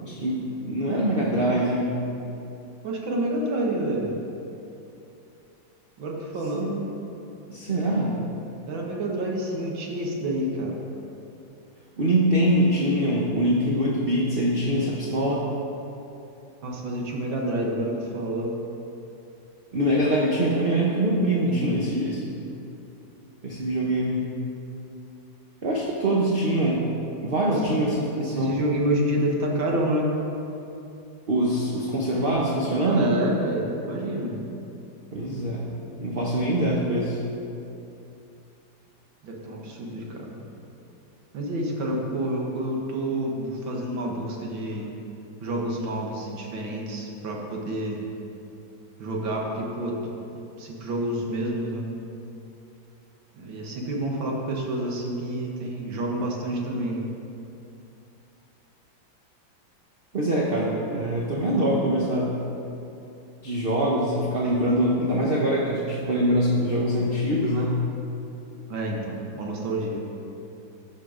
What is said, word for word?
Que não era Mega Drive. Eu acho que era Mega Drive, velho. Agora eu tô falando. Será? Era Mega Drive, sim, eu tinha esse daí, cara. O Nintendo tinha, o Nintendo oito bits, ele tinha essa pistola. Nossa, mas eu tinha o Mega Drive, agora que tu falou. No Mega Drive tinha também, né? Porque meu primo tinha esse, esse, esse videogame. Eu acho que todos tinham, vários tinham essa Esse função. videogame hoje em dia deve estar carão, né? Os, os conservados funcionando? É, velho, imagina. Pois é, não faço nem ideia do preço. Deve estar um absurdo de caro. Mas é isso, cara. Pô, eu, eu tô fazendo uma busca de jogos novos e diferentes pra poder jogar, porque, pô, tô- sempre jogo os mesmos, né? E é sempre bom falar com pessoas assim que tem, jogam bastante também. Pois é, cara, é, eu também adoro conversar de jogos e ficar lembrando, ainda mais agora que a gente ficou lembrando sobre os jogos antigos, né? É, então, uma nostalgia.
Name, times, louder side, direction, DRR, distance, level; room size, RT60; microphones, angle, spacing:
voice 1, 0.0-2.0 6.5-6.7 7.5-8.2 12.0-15.5 19.7-22.2 23.4-24.3 25.6-26.9 27.2-28.6 31.3-33.2 35.1-35.7 36.0-37.2 60.1-62.4 63.4-67.7, right 1 dB, 40° right, -4 dB, 0.9 m, -24 dB
voice 2, 2.8-4.1 6.0-6.9 8.7-10.8 16.6-18.5 21.5-21.8 27.5-27.8 28.2-30.2 32.9-34.4 39.2-40.4 41.3-44.9 45.4-48.0 49.0-50.0 50.6-51.9 53.3-57.1 68.7-70.0, right 1 dB, 80° right, -1 dB, 2.1 m, -28 dB
14.0 x 5.4 x 5.0 m, 2.8 s
omnidirectional pair, 2.1 m